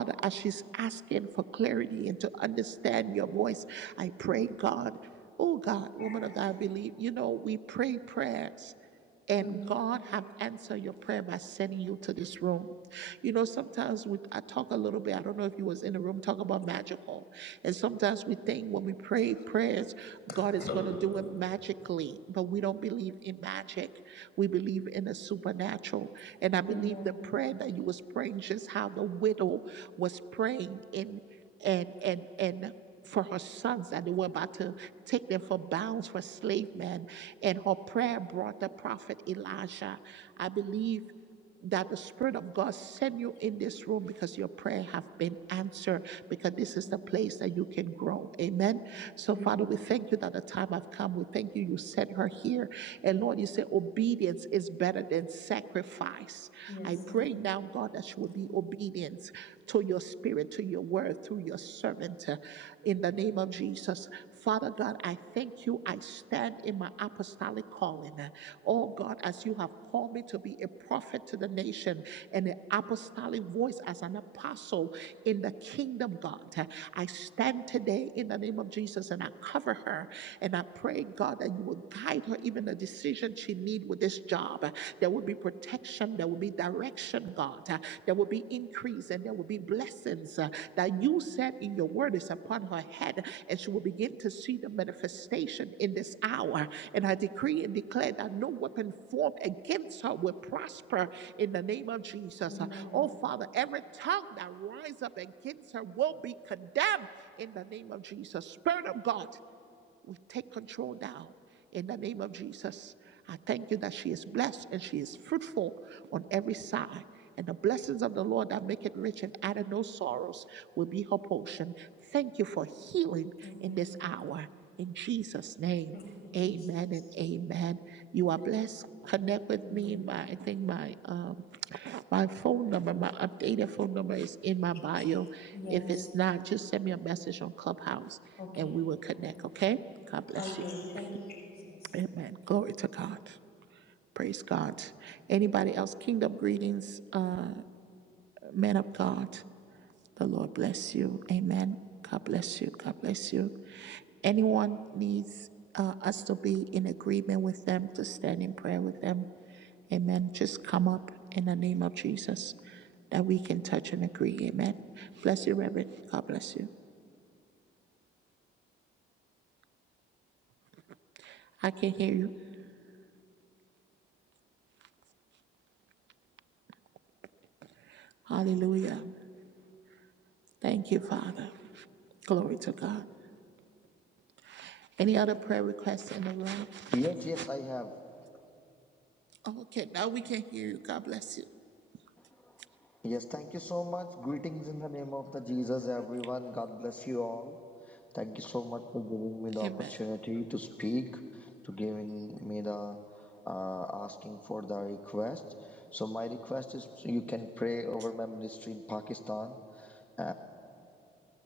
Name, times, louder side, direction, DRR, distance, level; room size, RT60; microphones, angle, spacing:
voice 1, 0.0-5.0 5.4-8.7 9.3-27.0 27.2-31.2 31.6-32.7 33.1-41.0 41.6-107.1 107.4-109.3 110.1-111.3 111.7-112.9 113.3-117.0 117.4-124.5 124.8-126.0 126.3-131.4 131.7-138.2 138.6-139.8 140.1-140.4 141.9-143.4 144.2-147.6 148.4-149.4 150.2-151.8 152.0-155.5 155.7-159.3 159.6-161.0 161.3-162.8 163.1-166.7 171.2-172.3 177.9-179.1 180.6-181.8 182.2-183.0 184.4-187.0 187.4-187.5 189.4-191.5 199.6-199.9, right 10 dB, 65° right, 14 dB, 0.7 m, -33 dB
voice 2, 6.0-6.3 9.4-9.7 19.4-19.5 20.3-20.8 26.7-27.2 46.9-47.0 49.3-49.6 56.7-57.4 58.2-58.5 102.5-103.0 123.4-123.9 125.9-126.5 126.9-127.0 128.2-128.3 129.6-130.2 134.9-135.0 135.5-136.1 138.4-138.8 139.3-139.4 140.3-142.0, left 2 dB, 55° left, 4 dB, 6.3 m, -42 dB
voice 3, 186.9-187.9 192.4-192.6 193.0-197.6 197.8-210.3, left 1 dB, 10° left, 6 dB, 1.2 m, -37 dB
28.5 x 19.5 x 8.2 m, 2.6 s
cardioid pair, 90°, 20 cm